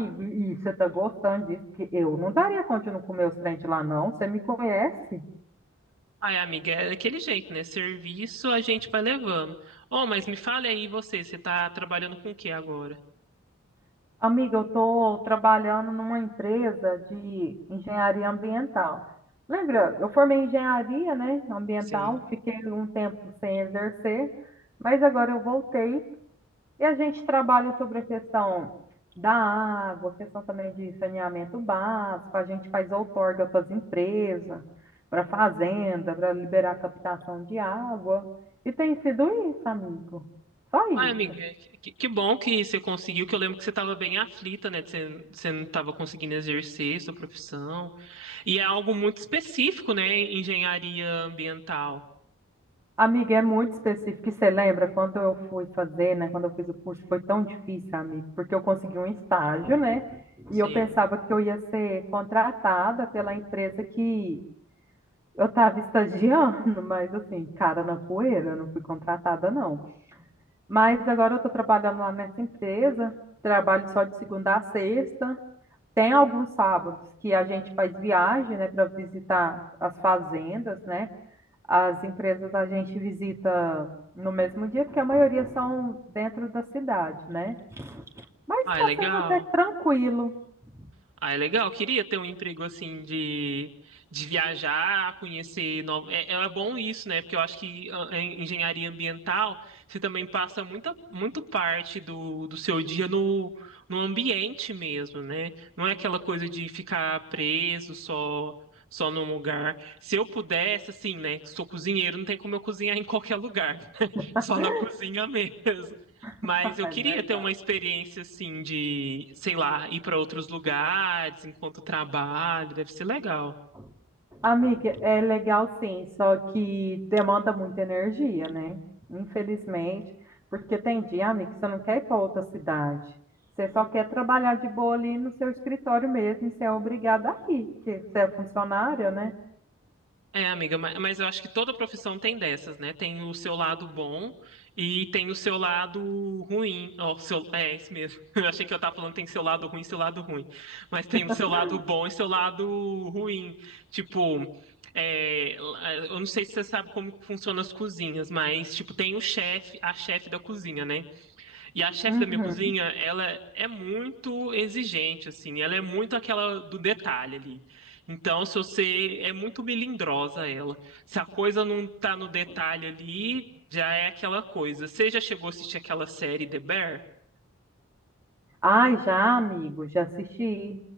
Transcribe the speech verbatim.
E você tá gostando disso? Porque eu não daria conta de não comer os trem de lá, não. Você me conhece? Ai, amiga, é daquele jeito, né? Serviço a gente vai levando. Oh, mas me fale aí você, você tá trabalhando com o que agora? Amiga, eu tô trabalhando numa empresa de engenharia ambiental. Lembra, eu formei em engenharia, né, Sim. ambiental, fiquei um tempo sem exercer, mas agora eu voltei e a gente trabalha sobre a questão da água, questão também de saneamento básico, a gente faz outorga para as empresas, para fazenda, para liberar a captação de água, e tem sido isso, amigo. Só Ai, isso. amiga, que, que bom que você conseguiu, que eu lembro que você estava bem aflita, né? De Você, você não estava conseguindo exercer sua profissão. E é algo muito específico, né? Engenharia ambiental. Amiga, é muito específico. E você lembra quando eu fui fazer, né? Quando eu fiz o curso, foi tão difícil, amigo, porque eu consegui um estágio, né? E eu Sim. pensava que eu ia ser contratada pela empresa que eu estava estagiando, mas assim, cara na poeira, eu não fui contratada, não. Mas agora eu estou trabalhando lá nessa empresa, trabalho só de segunda a sexta. Tem alguns sábados que a gente faz viagem, né, para visitar as fazendas, né? As empresas a gente visita no mesmo dia, porque a maioria são dentro da cidade, né? Mas Ah, é está sendo até legal. tranquilo. Ah, é legal. Eu queria ter um emprego assim de, de viajar, conhecer novo. É, é bom isso, né? Porque eu acho que a, a engenharia ambiental você também passa muita, muito parte do, do seu dia no, no ambiente mesmo, né? Não é aquela coisa de ficar preso só só num lugar. Se eu pudesse, assim, né? Sou cozinheiro, não tem como eu cozinhar em qualquer lugar, só na cozinha mesmo. Mas eu É queria ter uma verdade. experiência assim de, sei lá, ir para outros lugares enquanto trabalho, deve ser legal. Amiga, é legal sim, só que demanda muita energia, né? Infelizmente, porque tem dia, amiga, que você não quer ir para outra cidade. Você só quer trabalhar de boa ali no seu escritório mesmo e você é obrigada a ir, porque você é funcionária, né? É, amiga, ma- mas eu acho que toda profissão tem dessas, né? Tem o seu lado bom e tem o seu lado ruim. Ó, o seu, é, isso mesmo. Eu achei que eu tava falando tem seu lado ruim e seu lado ruim. Mas tem o seu lado bom e seu lado ruim. Tipo, é, eu não sei se você sabe como que funcionam as cozinhas, mas, tipo, tem o chefe, a chefe da cozinha, né? E a chefe da minha Uhum. cozinha, ela é muito exigente, assim, ela é muito aquela do detalhe ali. Então, se você é muito melindrosa ela, se a coisa não tá no detalhe ali, já é aquela coisa. Você já chegou a assistir aquela série The Bear? Ai, já, amigo, já assisti.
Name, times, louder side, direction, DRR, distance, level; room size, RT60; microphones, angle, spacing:
voice 1, 0.0-5.2 14.2-19.0 19.5-23.2 23.4-24.3 24.8-26.0 26.8-28.7 29.2-34.6 35.1-38.2 38.7-40.2 40.7-41.1 53.0-60.2 60.4-64.4 65.3-69.8 70.7-73.1 73.4-75.4 76.0-81.1 81.7-88.0 88.5-90.3 114.6-114.9 116.2-116.3 116.6-117.4 124.4-128.8 129.1-130.0 130.5-133.0 133.6-139.3 151.5-151.8 162.1-162.6 178.6-180.8, right 1 dB, 15° right, 3 dB, 2.4 m, -26 dB
voice 2, 6.2-13.0 21.9-22.2 41.0-41.6 41.8-52.0 60.6-60.9 88.7-89.4 91.2-108.5 108.9-115.9 116.4-123.5 140.3-154.5 154.9-173.4 173.7-177.0, right 5 dB, 85° right, 3 dB, 2.2 m, -29 dB
30.0 x 29.0 x 6.8 m, 0.67 s
head